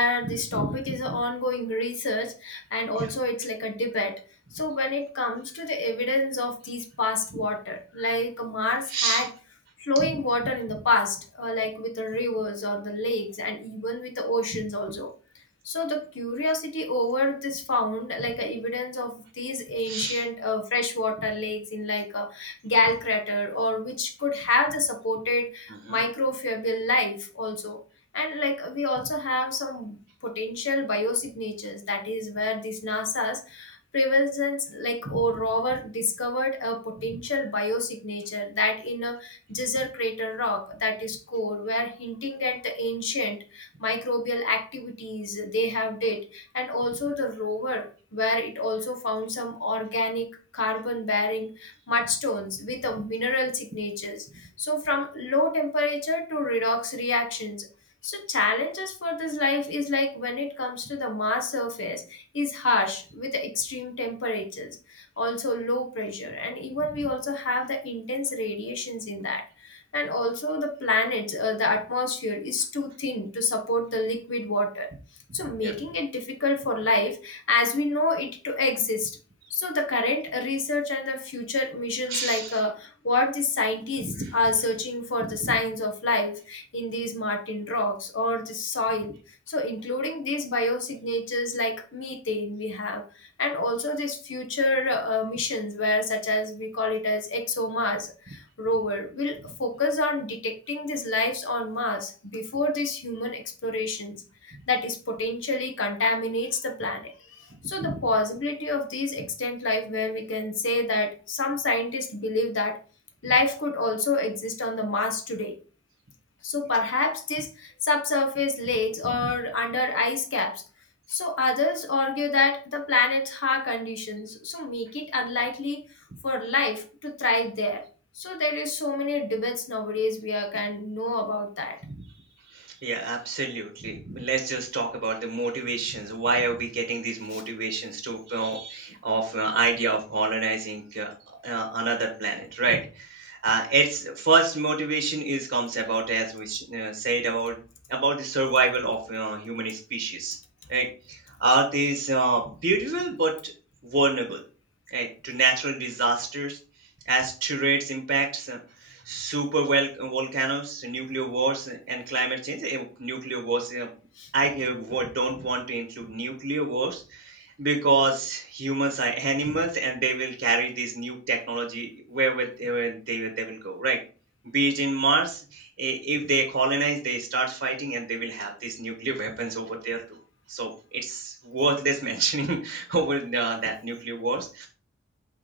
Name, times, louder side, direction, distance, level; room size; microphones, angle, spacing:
voice 1, 0.0-4.2 4.5-9.3 9.8-15.1 15.6-27.8 28.1-50.3 50.5-57.7 58.0-74.9 75.3-79.2 79.5-89.2 89.5-93.0 93.4-107.1 107.7-112.8 113.2-115.6 116.4-120.6 121.1-125.8 126.2-127.8 128.2-131.8 137.3-137.4 164.2-164.3, left 2 dB, 80° left, 1.2 m, -27 dB
voice 2, 8.9-9.3 19.8-20.2 25.9-26.0 35.1-35.2 75.6-75.7 82.1-82.5 84.0-84.3 107.8-107.9 119.2-119.3 132.5-141.1 141.4-147.6 147.9-150.4 150.7-153.5 153.8-154.4 154.9-156.6 157.1-163.9 164.3-174.0 174.5-180.0 180.5-184.7, right 3 dB, 50° right, 1.3 m, -27 dB
5.9 x 3.5 x 5.2 m
head